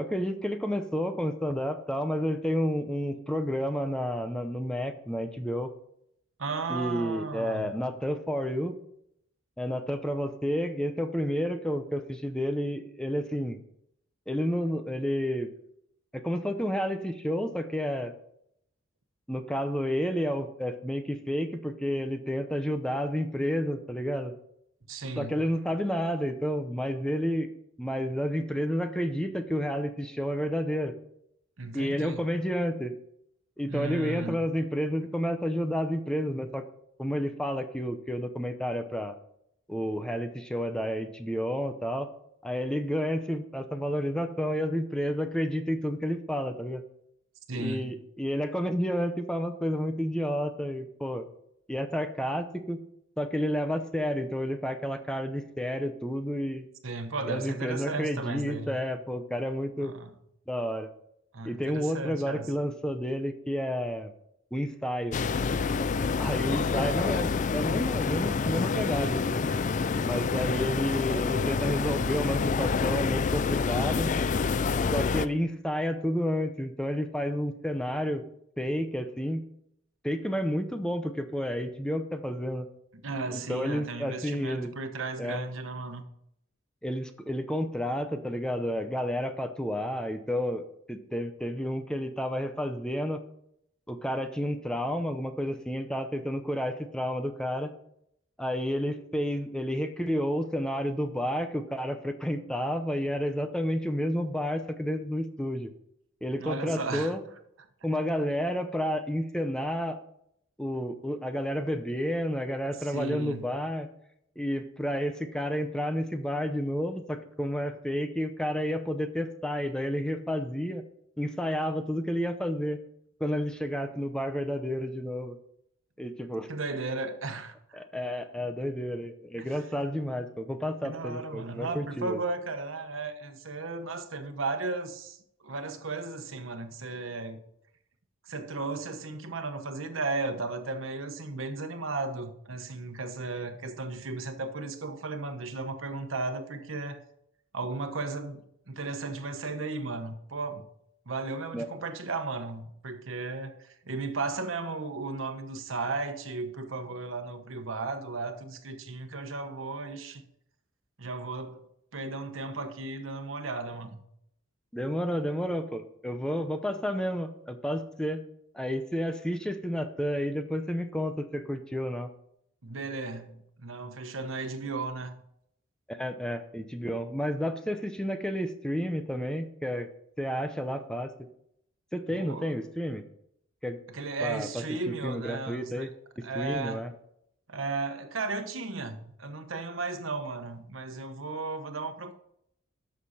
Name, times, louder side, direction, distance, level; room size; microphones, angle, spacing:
voice 1, 0.0-5.7 6.7-8.8 9.6-13.6 14.3-15.5 16.1-18.1 19.3-24.3 25.2-27.5 27.8-30.9 31.7-32.9 33.6-36.6 37.0-39.1 39.7-42.1 42.4-46.8 47.6-51.3 51.7-52.8 53.2-56.7 57.3-59.9 60.5-60.9 61.4-64.1 64.5-65.2 66.2-69.4 70.0-74.1 74.9-78.2 78.6-79.4 80.0-82.7 83.3-84.7 85.2-85.4 86.8-90.6 90.9-93.2 93.9-97.7 98.4-105.7 106.2-107.2 107.8-110.0 110.6-113.9 114.4-120.8 121.2-122.8 123.2-125.4 126.0-126.5 127.8-132.2 151.5-151.7 164.7-168.2 168.5-172.1 175.9-179.9 180.2-181.1 181.9-183.0 183.6-183.8 184.2-184.5 184.9-185.9 186.3-186.9, equal, 5° left, 0.7 m, -30 dB
voice 2, 6.4-7.8 24.9-25.4 31.6-32.3 33.7-34.4 47.5-47.9 56.8-58.8 59.8-60.1 61.3-62.5 83.0-86.1 106.4-107.1 112.8-113.5 126.5-127.8 129.4-129.5 130.8-135.2 135.4-137.4 138.3-147.0 147.5-148.4 148.7-150.6 151.1-153.5 153.8-160.2 161.0-161.7 161.9-164.0 172.6-175.1 182.1-182.5 183.9-185.9 186.2-186.9 187.5-192.1, right 3 dB, 85° right, 1.2 m, -35 dB
sound 1, 65.1-75.3, left 5 dB, 40° left, 0.3 m, -27 dB
11.5 x 6.6 x 4.2 m
head